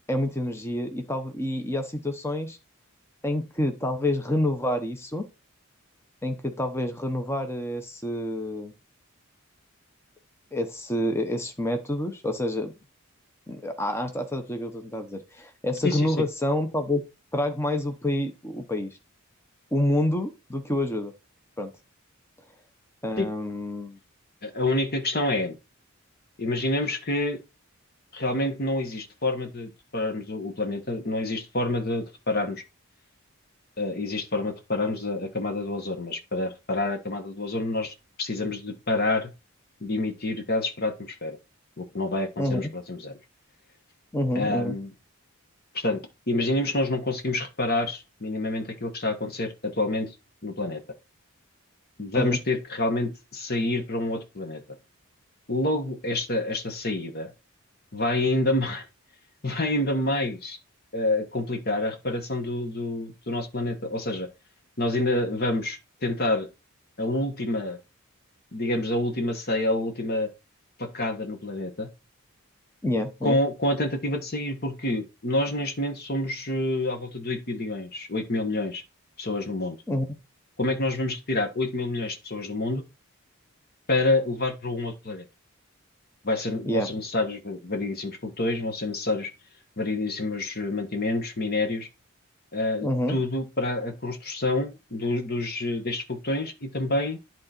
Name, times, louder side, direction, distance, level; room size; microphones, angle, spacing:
voice 1, 0.1-2.6 3.2-5.3 6.2-8.7 10.5-12.7 13.5-17.0 17.3-19.0 19.7-21.1 21.6-21.7 23.0-24.0 42.4-42.6 44.1-44.8 52.2-52.4 72.8-73.4 79.9-80.0 86.6-86.9 92.8-93.2, left 1 dB, 10° left, 0.9 m, -28 dB
voice 2, 15.8-16.1 23.2-23.3 24.4-25.6 26.4-27.4 28.1-32.6 33.8-39.3 39.8-41.4 41.8-43.1 44.3-44.9 45.7-50.1 50.4-50.8 52.0-54.6 55.5-57.3 57.9-58.8 59.4-60.6 60.9-64.3 64.8-66.5 67.0-67.8 68.5-70.3 70.8-71.9 73.2-78.8 79.2-79.8 80.6-82.8 83.9-85.2 86.2-89.3 89.8-91.9 92.5-97.2, left 2 dB, 45° left, 1.3 m, -28 dB
10.5 x 3.8 x 4.3 m
head